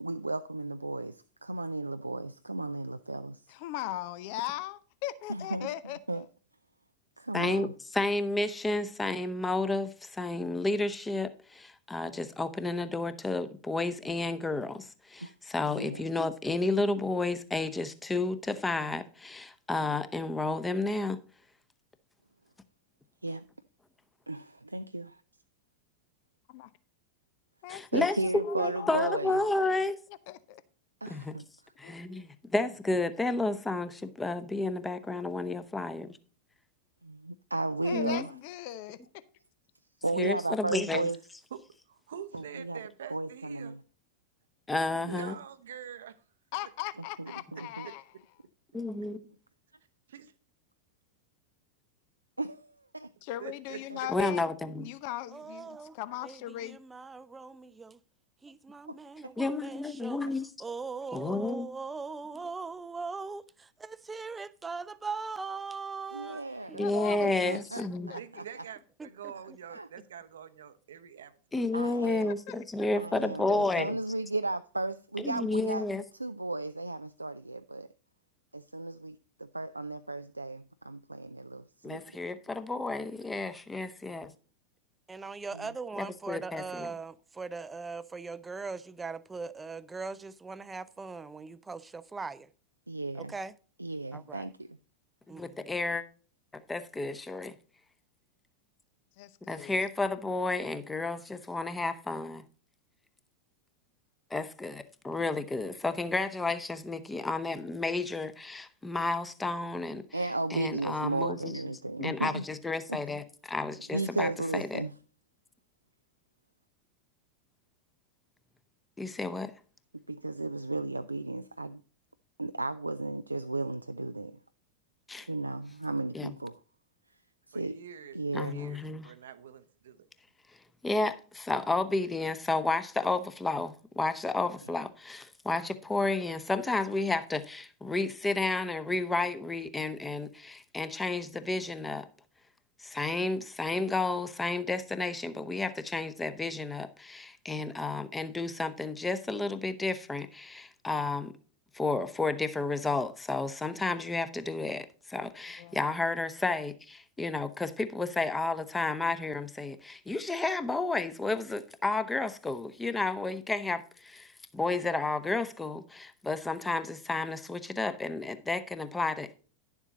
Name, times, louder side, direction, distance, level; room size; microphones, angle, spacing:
voice 1, 0.0-3.4 5.3-5.7 6.1-6.2 7.2-7.7 15.2-15.3 15.8-16.0 23.2-23.4 24.3-25.1 27.9-29.4 31.0-31.5 37.0-38.3 40.0-41.2 42.3-42.8 43.1-43.8 45.0-45.3 47.2-47.9 52.4-52.5 53.9-54.0 58.9-59.0 66.1-66.9 67.2-68.6 69.7-69.9 71.7-72.3 72.9-75.8 76.2-77.9 78.5-82.0 85.5-85.7 92.9-93.3 93.8-94.8 110.1-112.4 112.9-113.0 113.9-114.9 119.9-121.8 122.4-124.4 125.3-126.6 127.5-127.8 128.1-128.6, right 2 dB, 85° right, 0.3 m, -34 dB
voice 2, 3.5-6.3 26.5-26.7 27.6-29.2 30.3-30.6 31.8-32.0 37.8-39.2 46.5-48.0 53.3-54.4 54.8-56.8 66.8-67.3 67.5-68.2 72.5-72.9 73.2-73.8 99.2-99.9 155.6-155.8, left 14 dB, 45° left, 0.6 m, -39 dB
voice 3, 7.3-21.2 27.7-28.2 28.4-30.0 31.1-31.4 31.8-36.2 37.9-38.3 40.2-41.1 44.7-45.3 48.7-49.2 54.1-54.9 59.4-60.5 61.1-61.7 66.7-68.1 71.5-74.0 75.2-76.0 81.8-84.3 86.0-86.9 95.3-96.0 96.7-97.5 99.5-102.4 104.3-110.0 110.5-111.6 112.0-114.8 119.0-119.5 125.1-125.3 126.1-126.3 128.3-129.1 130.8-142.1 142.8-151.3 151.7-169.4, left 3 dB, 10° left, 0.9 m, -31 dB
voice 4, 41.9-43.8 45.2-46.1 47.8-47.9 50.1-50.2 53.4-54.1 68.1-71.3 127.5-130.1, right 9 dB, 65° right, 0.8 m, -45 dB
voice 5, 55.3-56.0 56.2-58.0 58.4-60.2 60.6-67.2 69.0-69.6 85.1-92.5 93.1-93.6 94.1-94.5 95.3-95.7, right 4 dB, 15° right, 0.5 m, -40 dB
11.0 x 7.2 x 3.9 m
figure-of-eight pair, 90°, 0 cm